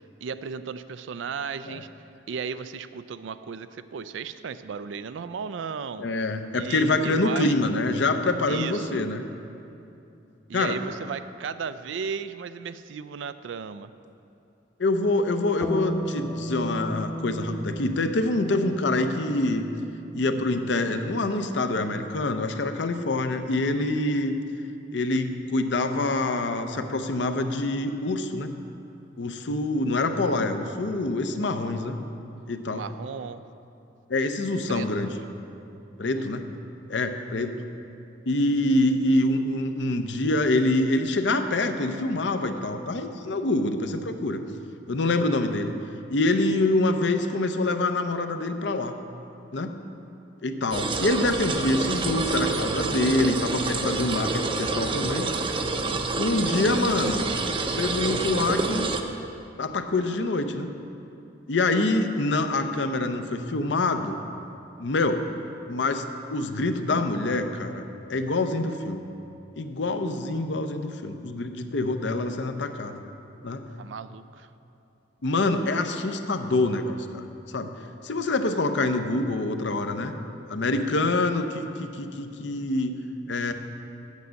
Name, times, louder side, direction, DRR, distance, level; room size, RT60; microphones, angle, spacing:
voice 1, 0.2-1.9 2.3-6.1 6.5-7.6 8.5-9.0 10.5-13.9 32.7-33.4 34.7-34.9 36.0-36.3 51.0-51.3 73.8-74.5, right 6 dB, 80° right, 13 dB, 0.4 m, -35 dB
voice 2, 6.0-9.2 10.5-10.8 14.8-19.6 20.1-24.4 24.9-28.6 29.2-32.0 32.5-32.9 34.1-35.1 36.0-36.5 36.9-37.6 38.3-44.4 44.9-45.7 46.1-48.9 49.5-49.7 50.4-55.3 56.2-57.3 57.8-59.0 59.6-60.7 61.5-64.2 64.8-65.2 65.7-66.1 66.3-67.8 68.1-69.0 69.6-73.0 73.4-73.6 75.2-77.7 78.0-80.1 80.5-83.0 83.3-83.5, left 2 dB, 65° left, 7 dB, 0.6 m, -25 dB
sound 1, 15.6-24.5, equal, 15° left, 0.8 m, -37 dB
sound 2, 50.7-59.0, right 3 dB, 30° right, 0.5 m, -28 dB
8.3 x 8.1 x 6.4 m, 2.7 s
head